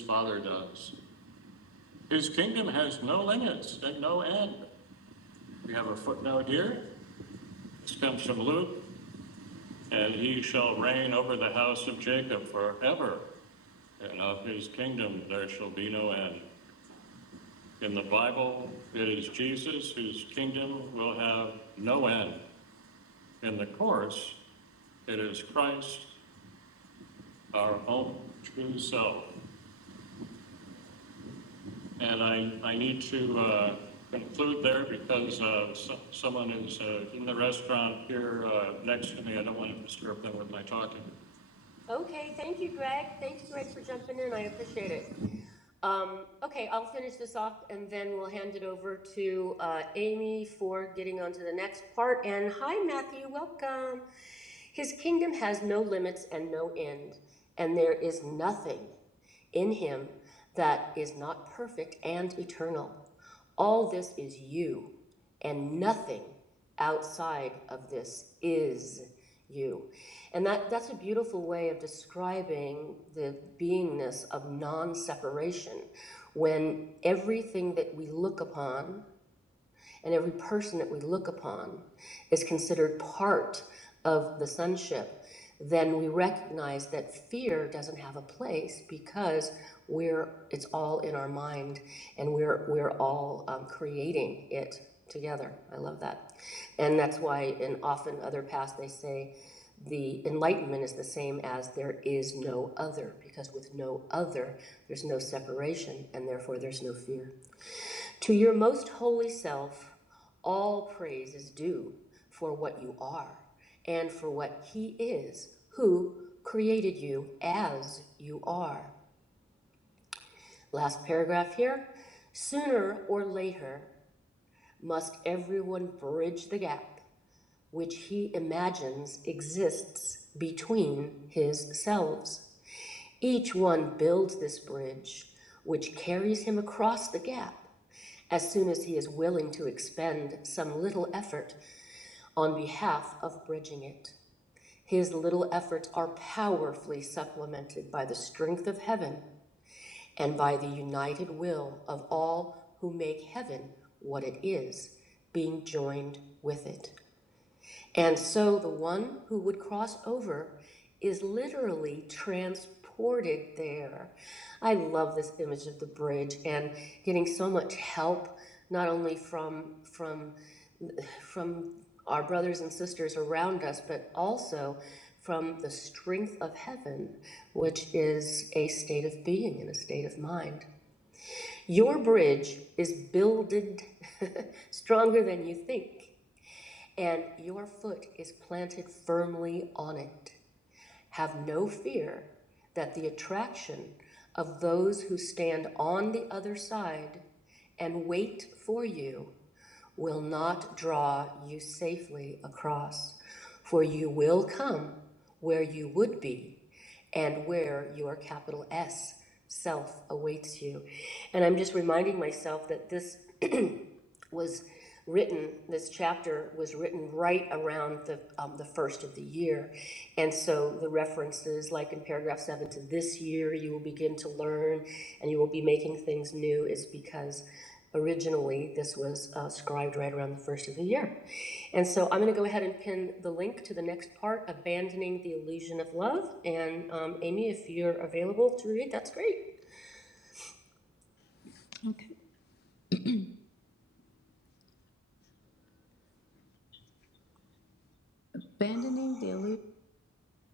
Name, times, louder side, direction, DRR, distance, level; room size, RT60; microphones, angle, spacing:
voice 1, 0.0-24.7 25.0-41.9 43.4-45.3, right 3 dB, 80° right, 6 dB, 2.3 m, -33 dB
voice 2, 41.9-45.0 45.8-51.7 52.0-57.2 57.6-58.9 59.5-62.9 63.2-64.9 65.4-66.3 66.8-69.1 69.5-73.3 73.6-76.7 77.0-79.0 79.8-87.0 87.3-94.7 95.1-107.3 107.6-109.9 110.4-111.9 112.3-113.3 113.8-115.5 115.7-116.1 116.4-118.9 120.4-123.9 124.8-126.8 127.7-132.4 132.7-137.5 137.9-143.9 144.6-149.2 149.7-152.4 152.8-153.7 154.0-154.9 155.3-156.2 156.4-156.9 157.6-171.7 172.1-180.6 181.2-186.1 186.4-190.1 190.8-192.2 192.8-197.2 197.8-198.3 198.7-199.3 199.6-205.0 205.4-206.5 206.7-209.1 209.5-213.1 213.4-213.7 214.3-234.0 234.2-239.3 239.7-240.0 240.3-240.5, equal, ahead, 5 dB, 2.2 m, -33 dB
voice 3, 241.4-242.0 242.9-243.3 248.3-249.6, left 1 dB, 45° left, 11 dB, 1.1 m, -33 dB
19.0 x 16.5 x 9.2 m, 0.78 s
head